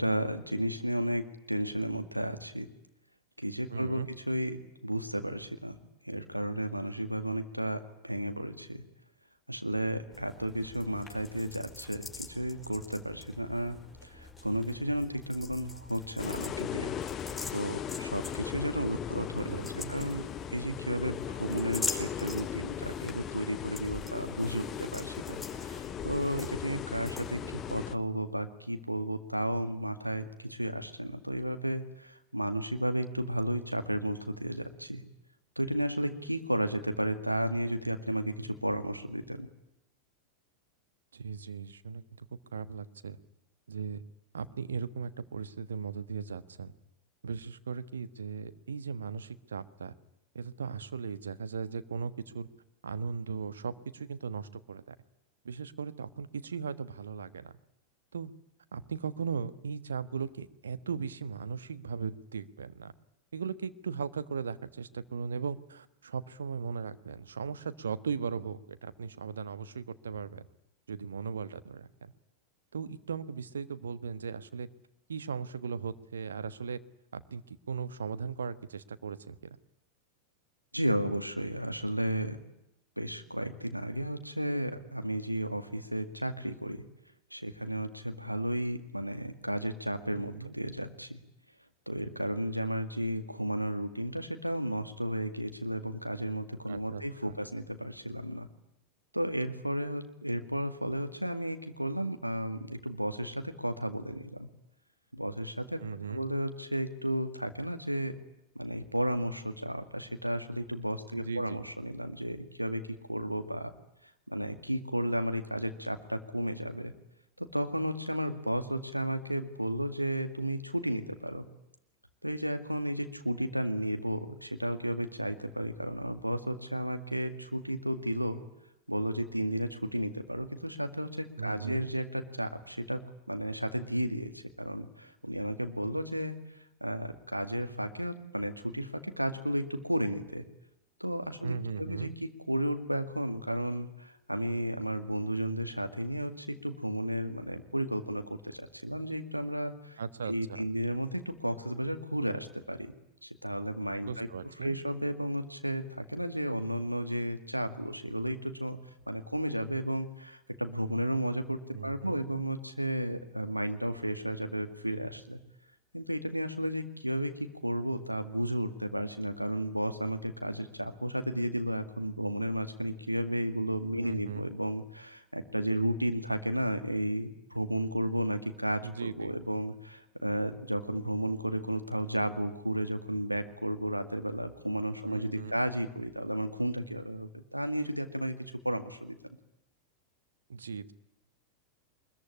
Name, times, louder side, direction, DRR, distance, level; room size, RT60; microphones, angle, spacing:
voice 1, 0.0-2.7 3.4-5.8 6.0-8.8 9.5-13.8 14.0-16.9 17.5-19.6 19.9-35.0 35.6-39.5 80.7-82.4 83.0-86.8 87.3-91.2 91.9-98.5 99.1-104.5 105.1-105.8 106.1-108.2 108.6-112.8 113.1-113.7 114.3-116.9 117.4-121.5 122.2-128.4 128.9-133.0 133.3-136.4 136.8-140.4 141.0-150.0 150.2-152.9 153.2-154.3 154.6-158.8 159.1-165.4 165.9-188.4 188.6-189.2, equal, 90° right, 7 dB, 2.2 m, -33 dB
voice 2, 3.7-4.1 19.5-20.0 41.1-42.3 42.5-43.2 43.7-44.0 44.3-46.7 47.2-49.9 50.3-52.5 52.8-54.9 55.4-57.6 58.1-58.3 58.7-62.9 63.3-70.5 70.9-72.1 72.7-74.7 75.1-76.8 77.1-77.4 77.7-79.6 90.1-90.5 96.7-97.4 105.8-106.3 111.1-111.6 131.4-131.9 141.4-142.1 150.0-150.7 154.0-154.8 161.7-162.2 174.0-174.5 178.8-179.4 185.0-185.5 190.5-190.9, right 6 dB, 70° right, 13 dB, 1.4 m, -37 dB
sound 1, 10.1-27.7, left 3 dB, 5° left, 5.1 m, -45 dB
sound 2, 16.2-27.9, left 9 dB, 30° left, 0.9 m, -38 dB
23.5 x 21.5 x 10.0 m, 0.85 s
figure-of-eight pair, 90°, 0 cm